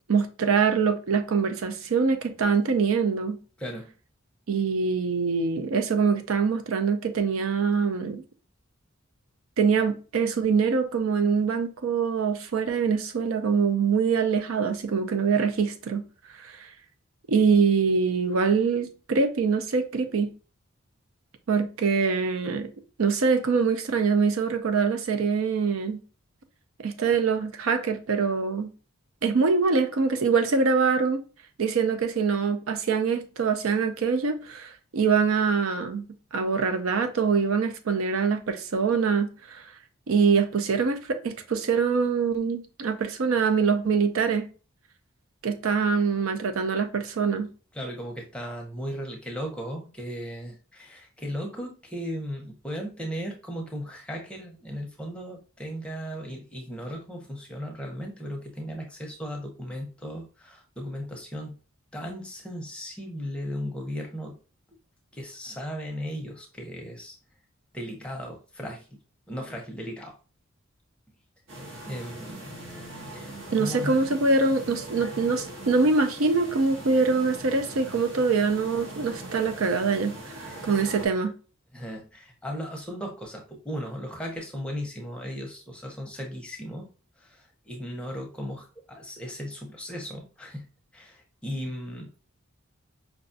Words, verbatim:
mostrar lo- las conversaciones que estaban teniendo. Claro. Y eso como que estaban mostrando que tenía, mm, tenía eh, su dinero como en un banco fuera de Venezuela, como muy alejado, así como que no había registro. Y igual creepy, no sé, creepy, porque, no sé, es como muy extraño, me hizo recordar la serie esta de los hackers, pero es muy igual, es como que igual se grabaron diciendo que si no hacían esto, hacían aquello, iban a, a borrar datos o iban a exponer a las personas y expusieron, expusieron a personas, a mi- los militares que estaban maltratando a las personas. Claro, y como que están muy... rel- Qué loco, que... Qué loco que mm, puedan tener como que un hacker en el fondo tenga, i- ignoro cómo funcionan realmente, pero que tengan acceso a documentos, documentación tan sensible de un gobierno que saben ellos que es delicado, frágil, no frágil, delicado. Em, No sé ¿cómo? cómo se pudieron, no, no, no- no me imagino cómo pudieron hacer eso y cómo todavía no, no está la cagada ya con ese tema. Ajá. Habla, son dos cosas. Uno, los hackers son buenísimos, ellos, o sea, son sequísimos. Ignoro cómo es el, su proceso. Y, mm,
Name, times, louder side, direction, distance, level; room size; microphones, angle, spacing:
voice 1, 0.1-3.4 4.5-8.2 9.6-16.0 16.4-16.7 17.3-20.3 21.5-22.7 23.0-26.0 26.8-28.7 29.2-31.2 31.6-36.0 36.3-39.6 40.1-44.5 45.4-47.5 73.5-81.3, right 5 dB, 80° right, 0.5 m, -24 dB
voice 2, 3.6-3.9 47.7-61.6 61.9-64.4 65.1-67.2 67.7-68.9 69.3-70.2 71.9-72.5 73.1-74.0 80.4-80.7 81.7-86.9 87.2-90.7 90.9-92.2, equal, 5° left, 0.6 m, -36 dB
sound 1, 71.5-81.1, right 1 dB, 65° right, 1.0 m, -41 dB
4.9 x 2.3 x 2.6 m
head